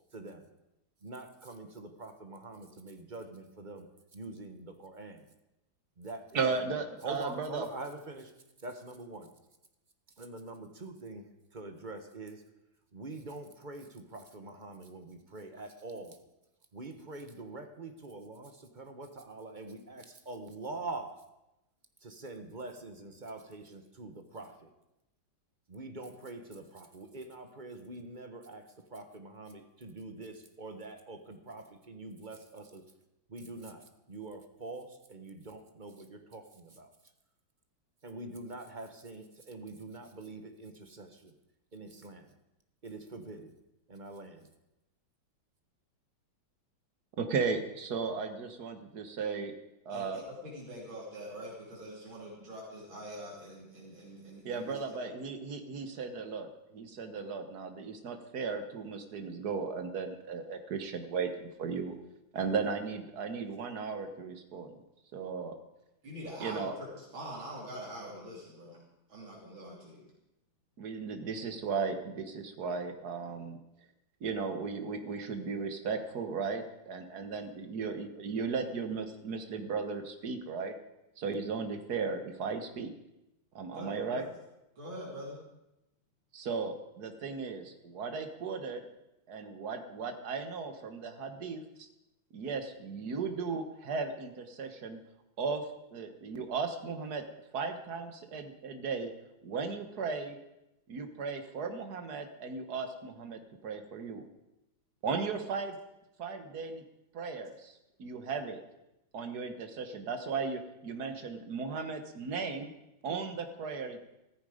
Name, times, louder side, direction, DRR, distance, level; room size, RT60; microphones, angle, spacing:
voice 1, 0.1-0.5 1.0-3.9 4.1-5.3 6.0-6.7 7.0-8.3 8.6-9.3 10.2-12.4 12.9-16.2 16.7-21.2 22.0-24.7 25.7-32.8 33.3-36.9 38.0-41.3 41.7-42.3 42.8-43.6 43.9-44.5, right 2 dB, 30° right, 7 dB, 1.1 m, -45 dB
voice 2, 6.3-7.7 47.2-49.5 49.9-50.2 54.5-62.0 62.3-64.8 65.1-65.6 66.4-66.7 70.8-73.6 74.2-80.7 81.2-82.9 83.6-84.3 86.3-88.8 89.3-91.9 92.3-95.0 95.4-97.2 97.5-99.1 99.4-100.4 100.9-104.2 105.0-105.8 106.2-106.8 107.1-107.7 108.0-108.6 109.1-112.7 113.0-114.0, right 5 dB, 55° right, 7 dB, 1.9 m, -36 dB
voice 3, 49.9-55.1 66.0-68.8 69.1-70.1 83.7-84.2 84.8-85.4, equal, 85° right, -4 dB, 3.9 m, -44 dB
14.5 x 14.5 x 5.1 m, 0.90 s
omnidirectional pair, 2.1 m